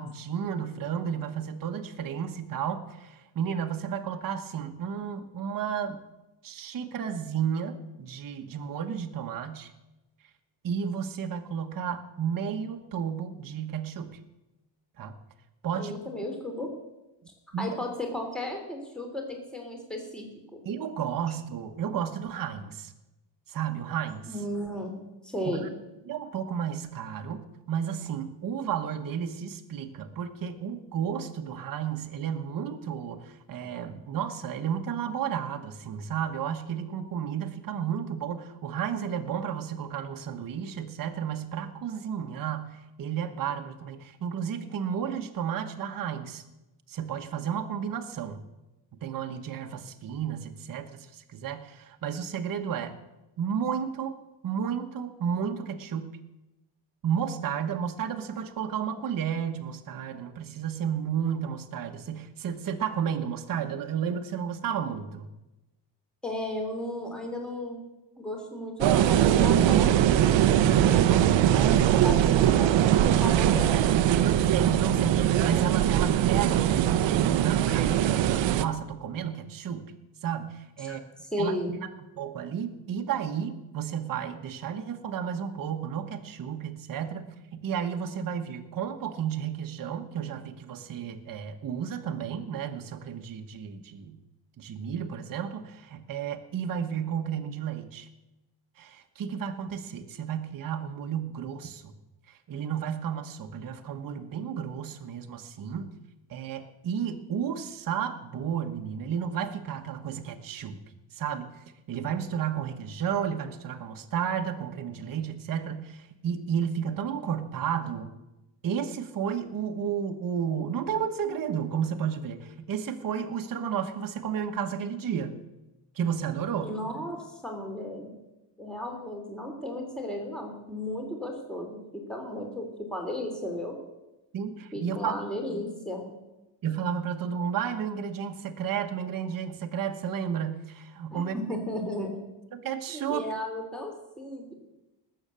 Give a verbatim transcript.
pontinha do frango, ele vai fazer toda a diferença e tal. Menina, você vai colocar assim, um, uma xicrazinha de, de molho de tomate e você vai colocar meio tubo de ketchup, tá? Pode... Eita, meio tubo? Aí pode ser qualquer ketchup ou tem que ser um específico? Eu gosto, eu gosto do Heinz, sabe o Heinz? Hum, sei. É um pouco mais caro, mas assim, o valor dele se explica, porque o gosto do Heinz, ele é muito, é, nossa, ele é muito elaborado, assim, sabe? Eu acho que ele com comida fica muito bom. O Heinz, ele é bom para você colocar num sanduíche, etcétera, mas para cozinhar, ele é bárbaro também. Inclusive, tem molho de tomate da Heinz. Você pode fazer uma combinação. Tem óleo de ervas finas, etcétera, se você quiser. Mas o segredo é muito, muito, muito ketchup. Mostarda, mostarda você pode colocar uma colher de mostarda, não precisa ser muita mostarda. Você, você, você tá comendo mostarda? Eu lembro que você não gostava muito. É, eu não, ainda não gosto muito. Mas ela, ela pega, nossa, tô comendo ketchup, sabe? É, ela pega um pouco ali e daí você vai deixar ele refogar mais um pouco no ketchup, etcétera. E aí você vai vir com um pouquinho de requeijão, que eu já vi que você é, usa também, né? No seu creme de, de, de, de milho, por exemplo. É, e vai vir com o creme de leite. O que, que vai acontecer? Você vai criar um molho grosso. Ele não vai ficar uma sopa, ele vai ficar um molho bem grosso mesmo assim. É, e o sabor, menino, ele não vai ficar aquela coisa ketchup, sabe? Ele vai misturar com requeijão, ele vai misturar com mostarda, com creme de leite, etcétera. E, e ele fica tão encorpado. Esse foi o, o, o... Não tem muito segredo, como você pode ver. Esse foi o estrogonofe que você comeu em casa aquele dia, que você adorou. Nossa, mulher. Realmente, não tem muito segredo, não. Muito gostoso. Fica muito... Fica uma delícia, viu? Sim. Fica e eu uma falo... delícia. Eu falava pra todo mundo, ai, meu ingrediente secreto, meu ingrediente secreto, você lembra? O meu... o ketchup. É algo tão simples.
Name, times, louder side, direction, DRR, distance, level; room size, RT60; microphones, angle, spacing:
voice 1, 0.0-6.0 6.4-9.7 10.6-14.2 15.0-15.1 15.6-16.0 17.5-17.7 20.6-22.9 23.5-24.3 25.4-25.7 26.1-46.4 46.9-48.4 49.0-53.0 53.4-54.2 54.4-56.1 57.0-65.3 74.2-79.9 80.2-81.1 81.4-81.5 82.2-87.3 87.5-94.2 94.6-98.1 98.8-101.9 102.3-105.9 106.3-110.8 111.1-118.1 118.6-125.4 125.9-126.7 134.3-135.2 136.6-141.3 142.5-143.2, right 8 dB, 50° right, 5 dB, 1.3 m, -32 dB
voice 2, 15.7-16.7 17.6-20.6 24.3-24.9 25.2-25.7 66.2-67.8 68.2-73.8 80.8-80.9 81.2-81.7 126.6-128.1 128.6-133.8 134.7-136.0 141.1-142.1 142.9-144.5, left 1 dB, ahead, 1 dB, 3.0 m, -35 dB
sound 1, 68.8-78.7, right 11 dB, 80° right, 0.9 m, -21 dB
19.5 x 8.0 x 6.9 m, 1.0 s
cardioid pair, 145°, 44 cm